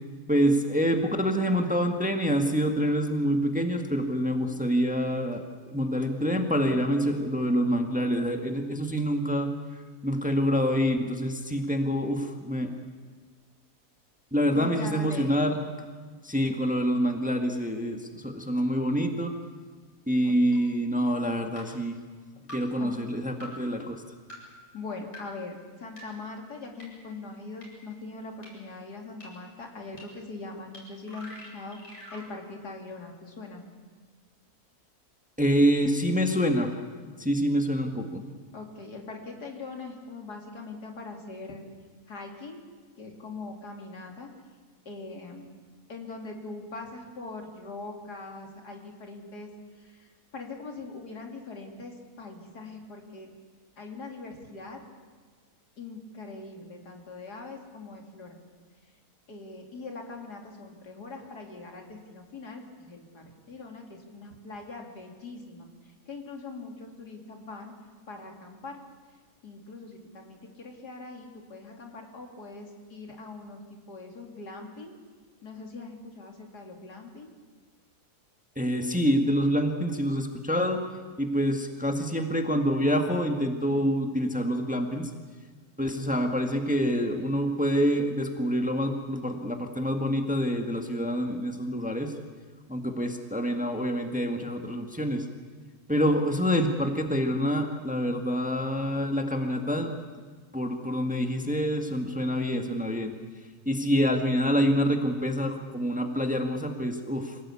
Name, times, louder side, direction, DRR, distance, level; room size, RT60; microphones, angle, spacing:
voice 1, 0.3-9.6 10.0-12.7 14.3-15.6 16.2-19.3 20.1-22.0 22.5-24.0 35.4-36.7 37.2-38.2 78.6-80.8 81.2-85.1 85.8-92.1 92.7-95.3 95.9-99.9 100.5-103.1 103.7-107.4, equal, 5° right, 4 dB, 1.7 m, -26 dB
voice 2, 14.5-15.5 20.2-20.7 22.8-22.9 24.4-33.7 38.5-41.7 42.1-42.6 43.0-44.3 44.9-45.5 45.9-53.3 53.8-54.8 55.8-58.4 58.8-58.9 59.3-67.8 68.1-68.8 69.4-75.0 75.4-77.3, left 3 dB, 80° left, 2 dB, 3.4 m, -42 dB
sound 1, 20.5-20.6 21.6-21.7 22.5-22.6 23.4-23.5 24.3-24.4 25.1-25.2 26.0-26.1 26.8-26.9 27.6-27.7 28.4-28.5 29.2-29.3 30.0-30.1 30.7-30.8 31.1-32.3, equal, 45° left, 8.0 m, -44 dB
26.0 x 17.5 x 8.6 m, 1.4 s
omnidirectional pair, 1.7 m